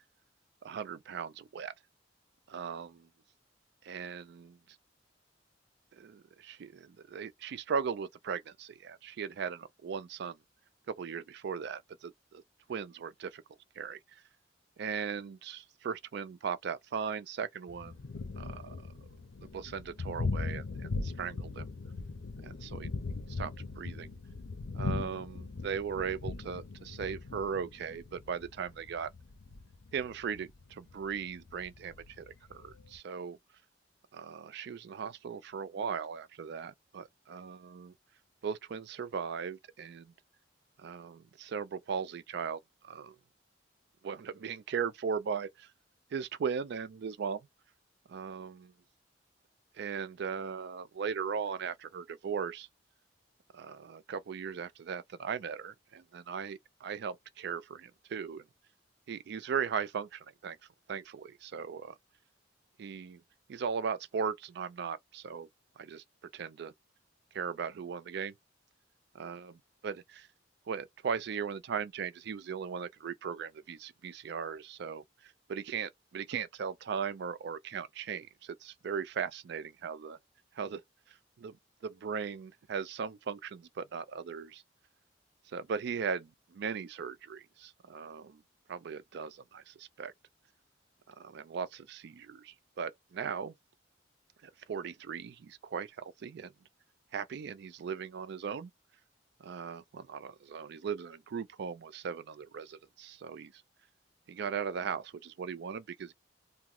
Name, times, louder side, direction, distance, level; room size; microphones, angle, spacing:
voice 1, 0.6-1.7 2.5-3.1 3.8-4.6 6.0-10.4 10.9-12.4 12.7-13.4 13.8-14.0 14.8-17.9 18.4-18.8 19.4-21.7 22.4-22.9 23.3-23.5 23.8-24.1 24.7-29.1 29.9-32.2 32.5-33.4 34.1-37.9 38.4-40.1 40.8-43.2 44.0-45.7 46.1-47.4 48.1-48.7 49.8-52.7 53.5-58.4 59.1-60.6 60.9-61.9 62.8-63.2 63.5-65.5 65.8-66.0 66.3-66.7 67.3-68.3 69.2-69.4 69.8-69.9 70.7-75.0 75.5-80.2 80.6-80.8 81.4-81.6 81.8-84.6 85.5-88.4 88.7-90.1 91.2-93.5 94.4-96.5 97.1-98.7 99.4-103.5 104.3-106.1, right 6 dB, 60° right, 0.3 m, -38 dB
Thunder, 17.7-33.0, left 3 dB, 70° left, 0.6 m, -40 dB
2.9 x 2.0 x 3.6 m
head